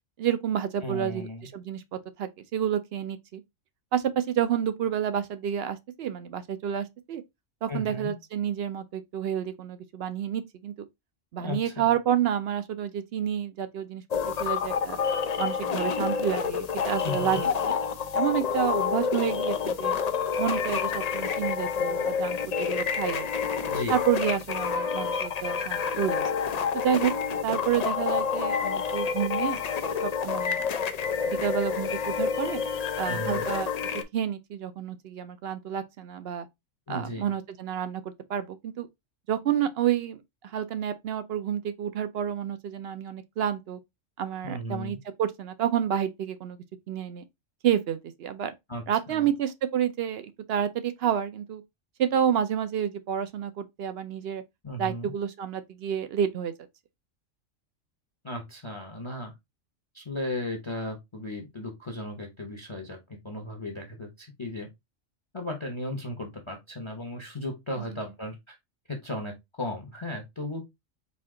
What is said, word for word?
যেরকম ভাজা-পোড়া যে হুম। যেসব জিনিসপত্র থাকে সেগুলো খেয়ে নিচ্ছি। পাশাপাশি যখন দুপুরবেলা বাসার দিকে আসতেছি মানে বাসায় চলে আসতেছি, তখন হুম, দেখা হুম। যাচ্ছে নিজের মতো একটু হেলথি কোনো কিছু বানিয়ে নিচ্ছি। কিন্তু বানিয়ে আচ্ছা। খাওয়ার পর না আমার আসলে ওই যে চিনি জাতীয় জিনিসপত্র খেলে যে একটা মানসিকভাবে শান্তি লাগে সেটা আসলে লাগে না। মানে এমন একটা অভ্যাস হয়ে গিয়েছে যে মনে চায় যে সবসময় চিনি জাতীয় বা জাঙ্ক ফুড এগুলো খাই আরকি। জি। তারপর গিয়ে আসলে আমার মানসিক একটা শান্তি চলে আসে। তো যাই হোক তারপরে দেখা যায় যে মানে একটু ঘুম নেই। সব মানে বিকালবেলা ঘুম থেকে উঠার পরে আ হুম, হুম। হালকা কিছু খেয়ে নিচ্ছি যখন হচ্ছে গিয়ে আমার ক্লান্ত লাগছে না বা আ জি। মনে হচ্ছে যে না রান্না করতে পারবো। কিন্তু যখন ওই হালকা ন্যাপ নেওয়ার পর ঘুম থেকে উঠার পরও মনে হচ্ছে যে না আমি অনেক ক্লান্ত। আমার হুম, তেমন হুম। ইচ্ছা করছে না। তখন বাহির থেকে কোনো কিছু কিনে এনে খেয়ে ফেলতেছি। আবার রাতে আচ্ছা। আমি চেষ্টা করি যে একটু তাড়াতাড়ি খাওয়ার কিন্তু সেটাও মাঝে, মাঝে ওই যে পড়াশোনা করতে আবার নিজের হুম, হুম। দায়িত্বগুলো সামলাতে গিয়ে লেট হয়ে যাচ্ছে। আচ্ছা। না, আসলে এটা খুবই দুঃখজনক একটা বিষয় যে আপনি কোনভাবেই দেখা যাচ্ছে কি যে ব্যাপারটা নিয়ন্ত্রণ করতে পারছেন না এবং ওই সুযোগটাও জি। হয়তো আপনার ক্ষেত্রে অনেক কম। হ্যাঁ? তবু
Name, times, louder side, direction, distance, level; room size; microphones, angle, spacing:
voice 1, 0.2-1.3 1.5-3.4 3.9-7.2 7.6-10.9 11.3-14.0 14.4-15.0 15.4-17.8 18.1-20.0 20.4-23.3 23.9-26.3 26.7-27.1 27.4-29.6 30.0-30.7 31.2-32.6 33.0-33.7 34.1-36.5 36.9-38.9 39.3-43.8 44.2-47.2 47.6-48.5 48.9-50.2 50.5-51.6 52.0-54.4 54.8-56.5, right 9 dB, 65° right, 0.7 m, -29 dB
voice 2, 0.8-1.5 7.7-8.2 11.4-12.0 17.0-17.4 23.7-24.0 33.0-33.5 36.9-37.3 44.4-45.0 48.7-49.3 54.6-55.1 58.2-59.3 59.9-64.7 65.3-68.6 68.9-70.6, left 1 dB, 30° left, 0.6 m, -36 dB
sound 1, 14.1-34.0, left 6 dB, 80° left, 0.3 m, -28 dB
4.2 x 2.8 x 3.6 m
omnidirectional pair, 1.3 m